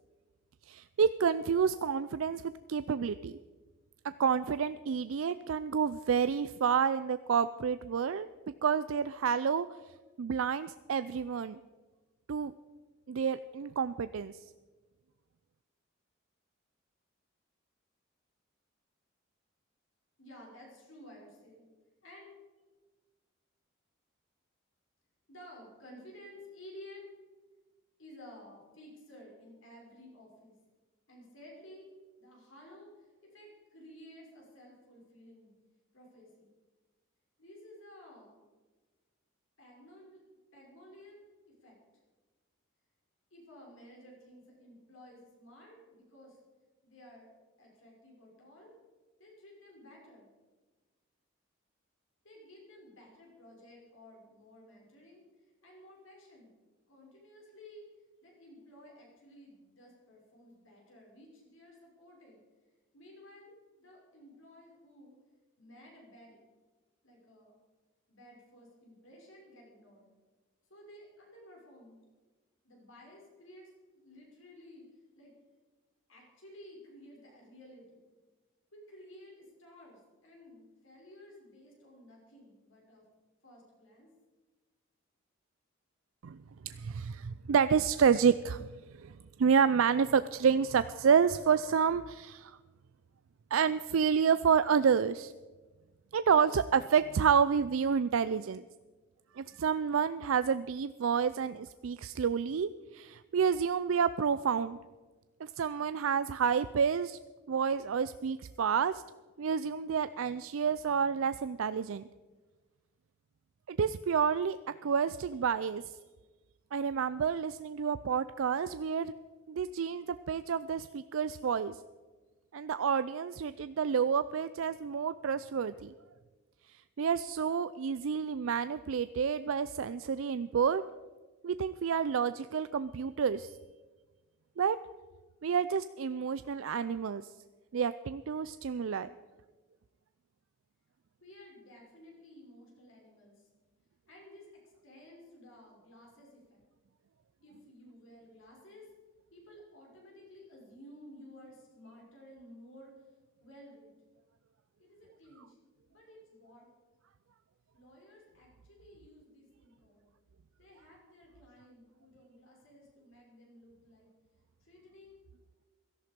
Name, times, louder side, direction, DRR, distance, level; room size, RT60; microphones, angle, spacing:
voice 1, 0.7-3.4 4.0-8.3 8.6-9.7 10.2-11.6 12.3-12.5 13.1-14.4 86.2-92.6 93.5-95.3 96.1-98.6 99.3-104.8 105.4-107.2 107.5-109.0 109.4-112.0 113.7-114.6 114.8-115.8 116.7-119.1 119.5-121.8 122.5-125.9 127.0-130.8 131.4-133.6 134.6-134.8 135.4-137.2 137.7-139.1, right 6 dB, 75° right, 13 dB, 0.4 m, -29 dB
voice 2, 20.2-21.6 22.0-22.3 25.3-27.1 28.0-30.5 31.1-31.9 32.2-35.5 35.9-36.5 37.4-38.4 39.6-40.2 40.5-41.8 43.3-46.4 46.8-47.3 47.6-48.7 49.2-50.3 52.2-56.6 56.9-57.8 58.2-62.4 62.9-65.1 65.6-66.4 67.0-67.5 68.1-70.1 70.7-72.0 72.6-74.9 75.1-75.3 76.1-78.0 78.7-83.0 83.4-84.1 141.2-143.3 144.1-144.5 144.8-146.6 147.4-148.9 149.3-152.9 153.4-153.9 154.8-155.6 155.9-156.7 157.7-160.1 160.6-164.1 164.6-165.2, left 1 dB, 70° left, -1 dB, 5.7 m, -54 dB
17.0 x 13.5 x 5.2 m, 1.3 s
head